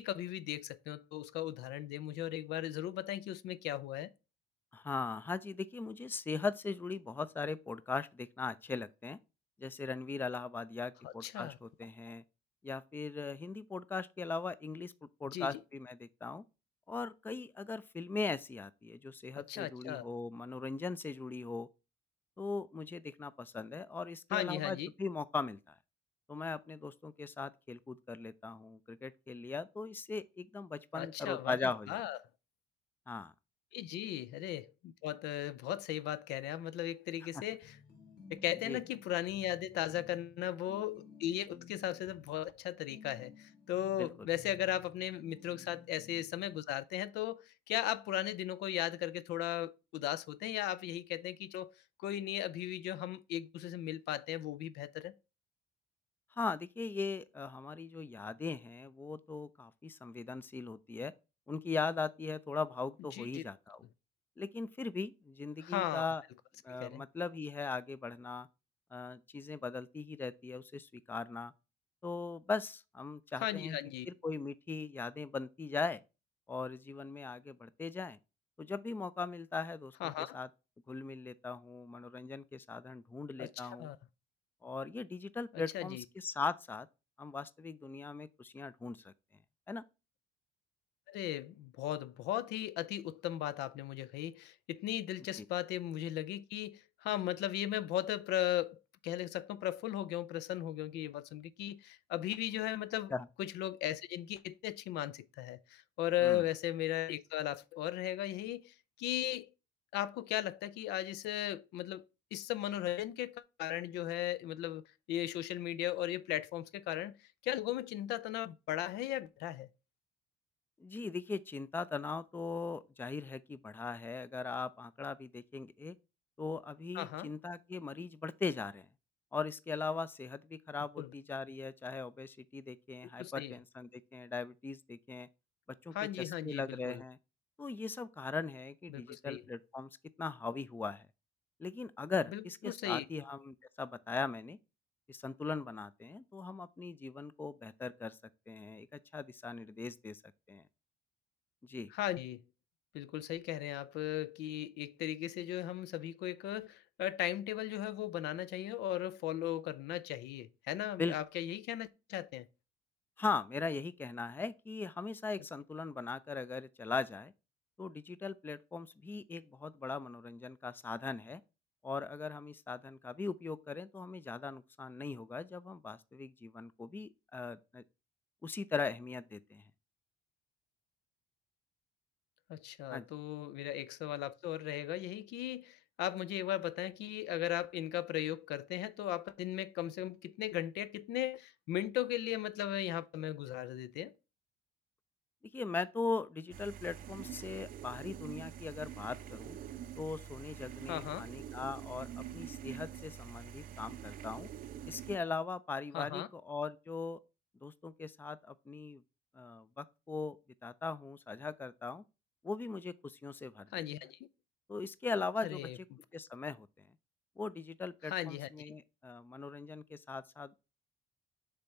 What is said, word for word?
कभी भी देख सकते हो तो उसका उदाहरण दें मुझे और एक बार ज़रूर बताएँ कि उसमें क्या हुआ है? हाँ, हाँ जी, देखिए मुझे सेहत से जुड़ी बहुत सारे पॉडकास्ट देखना अच्छे लगते हैं। जैसे रणवीर अलाहाबादिया के अच्छा। पॉडकास्ट होते हैं या फिर हिंदी पॉडकास्ट के अलावा इंग्लिश पॉ जी, पॉडकास्ट जी। भी मैं देखता हूँ। और कई अगर फ़िल्में ऐसी आती हैं जो सेहत अच्छा, से जुड़ी अच्छा। हो, मनोरंजन से जुड़ी हो, तो मुझे देखना पसंद है और इसके हाँ जी, हाँ अलावा जी। जब भी मौका मिलता है, तो मैं अपने दोस्तों के साथ खेल-कूद कर लेता हूँ, क्रिकेट खेल लिया तो इससे एकदम बचपन अच्छा, वाह, तरोताज़ा हो जाता वाह! है। हाँ। जी, जी। अरे! बहुत बहुत सही बात कह रहे हैं आप मतलब एक तरीके से ये कहते हैं ना जी। कि पुरानी यादें ताज़ा करना वो ये उसके हिसाब से तो बहुत अच्छा तरीका है। तो बिल्कुल। वैसे अगर आप अपने मित्रों के साथ ऐसे समय गुज़ारते हैं तो क्या आप पुराने दिनों को याद करके थोड़ा उदास होते हैं या आप यही कहते हैं कि जो कोई नहीं अभी भी जो हम एक-दूसरे से मिल पाते हैं वो भी बेहतर है? हाँ, देखिए ये अ, हमारी जो यादें हैं वो तो काफ़ी संवेदनशील होती है। उनकी याद आती है थोड़ा भावुक तो हो जी, ही जी। जाता हूँ। लेकिन फिर भी ज़िंदगी हाँ, का बिल्कुल सही अ, कह रहे हैं। मतलब ही है आगे बढ़ना अ, चीज़ें बदलती ही रहती है उसे स्वीकारना। तो बस हम हाँ चाहते जी, हैं हाँ कि जी। फिर कोई मीठी यादें बनती जाए और जीवन में आगे बढ़ते जाएँ। तो जब भी मौका मिलता है हाँ, दोस्तों के हाँ। साथ घुल-मिल लेता हूँ, मनोरंजन के साधन ढूँढ लेता हूँ। अच्छा। और ये डिजिटल अच्छा जी। प्लेटफ़ॉर्म्स के साथ-साथ हम वास्तविक दुनिया में खुशियाँ ढूँढ सकते हैं, है ना? अरे! बहुत, बहुत ही अति उत्तम बात आपने मुझे कही। इतनी जी। दिलचस्प बात ये मुझे लगी कि हाँ, मतलब ये मैं बहुत प्र कह ले सकता हूँ प्रफुल्ल हो गया हूँ, प्रसन्न हो गया हूँ कि ये बात सुन के कि अभी भी जो है मतलब क्या? कुछ लोग ऐसे जिनकी इतनी अच्छी मानसिकता है। और हुँ। वैसे मेरा एक सवाल आपसे और रहेगा यही कि आपको क्या लगता है कि आज इस मतलब इस सब मनोरंजन के कारण जो है मतलब ये सोशल मीडिया और ये प्लेटफ़ॉर्म्स के कारण क्या लोगों में चिंता तनाव बढ़ा है या घटा है? जी, देखिए चिंता तनाव तो ज़ाहिर है कि बढ़ा है। अगर आप आँकड़ा भी देखेंगे तो अभी हाँ, हाँ। चिंता के मरीज़ बढ़ते जा रहे हैं और इसके अलावा सेहत भी खराब बिल्कुल। होती जा रही है, चाहे ओबेसिटी देखें, बिल्कुल सही है। हाइपरटेंशन देखें, डायबिटीज़ देखें, बच्चों हाँ के जी, हाँ चश्मे जी, लग रहे बिल्कुल। हैं। तो ये सब कारण है कि बिल्कुल डिजिटल सही। प्लेटफ़ॉर्म्स कितना हावी हुआ है। लेकिन अगर इसके बिल्कुल साथ सही। ही हम जैसा बताया मैंने कि संतुलन बनाते हैं, तो हम अपनी जीवन को बेहतर कर सकते हैं, एक अच्छा दिशा निर्देश दे सकते हैं। जी। हाँ जी, बिल्कुल सही कह रहे हैं आप कि एक तरीके से जो है हम सभी को एक अ, टाइम टेबल जो है वो बनाना चाहिए और फ़ॉलो करना चाहिए, है ना? बिल्कुल। आप क्या यही कहना चाहते हैं? हाँ, मेरा यही कहना है कि हमेशा एक संतुलन बनाकर अगर चला जाए, तो डिजिटल प्लेटफ़ॉर्म्स भी एक बहुत बड़ा मनोरंजन का साधन है और अगर हम इस साधन का भी उपयोग करें, तो हमें ज़्यादा नुकसान नहीं होगा, जब हम वास्तविक जीवन को भी अ अ, उसी तरह अहमियत देते हैं। अच्छा, हाँ जी। तो मेरा एक सवाल आपसे और रहेगा यही कि आप मुझे एक बार बताएँ कि अगर आप इनका प्रयोग करते हैं, तो आप दिन में कम से कम कितने घंटे या कितने मिनटों के लिए मतलब यहाँ पे समय गुज़ार देते हैं? देखिए, मैं तो डिजिटल प्लेटफ़ॉर्म्स से बाहरी दुनिया की अगर बात करूँ, तो सोने-जगने, हाँ, खाने हाँ। का और अपनी सेहत से संबंधित काम करता हूँ। इसके अलावा हाँ, पारिवारिक हाँ। और जो दोस्तों के साथ अपनी अ, वक़्त को बिताता हूँ, साझा करता हूँ, वो भी मुझे खुशियों से भर हाँ जी, देता हाँ है। जी। तो इसके अलावा जो अरे! बचे खुच के समय होते हैं, वो डिजिटल हाँ जी, हाँ प्लेटफ़ॉर्म्स जी। में अ, मनोरंजन के साथ-साथ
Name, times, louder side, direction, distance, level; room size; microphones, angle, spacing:
voice 1, 0.0-4.1 11.0-11.6 15.3-15.6 19.4-20.0 24.3-24.9 30.9-31.6 31.9-32.2 33.7-37.8 38.3-51.7 52.0-55.1 63.1-63.4 65.6-66.1 66.7-67.0 73.4-74.1 80.0-80.4 83.4-83.5 83.8-84.0 85.5-86.0 91.1-103.1 103.4-109.5 109.9-112.0 112.3-117.1 117.4-119.7 126.9-127.3 131.0-131.1 133.2-133.5 135.9-137.0 138.9-139.4 142.3-143.0 151.9-152.4 152.9-162.5 182.5-194.1 200.9-201.2 205.9-206.3 213.7-214.2 215.4-215.8 218.1-218.7, left 13 dB, 80° left, 0.4 m, -37 dB
voice 2, 4.7-9.2 9.6-12.2 12.6-14.9 15.2-16.4 16.9-21.7 22.4-25.7 26.3-32.0 33.1-33.3 37.3-37.4 38.7-38.8 44.0-44.1 56.3-61.1 61.5-63.8 64.4-66.2 66.6-68.5 68.9-71.5 72.0-73.7 74.1-76.0 76.5-78.2 78.6-80.5 80.9-83.9 84.6-86.9 87.2-89.1 89.7-89.8 103.1-103.3 106.2-106.4 120.8-126.0 126.4-128.9 129.3-135.3 135.8-137.2 137.6-139.9 140.2-141.1 141.6-144.6 145.1-148.2 148.5-150.2 150.5-150.6 151.7-151.9 161.0-161.2 163.2-167.3 167.8-171.4 171.8-177.8 178.4-179.6 182.9-183.1 195.5-199.6 200.0-204.5 204.9-207.2 207.6-209.0 209.3-210.4 210.6-212.0 212.4-213.7 214.7-215.9 216.1-216.7 217.4-220.6, left 4 dB, 10° left, 0.3 m, -40 dB
sound 1, 37.6-46.5, left 5 dB, 60° left, 1.6 m, -56 dB
sound 2, 196.5-205.2, right 10 dB, 55° right, 0.5 m, -46 dB
6.7 x 3.4 x 4.1 m
cardioid pair, 110°, 17 cm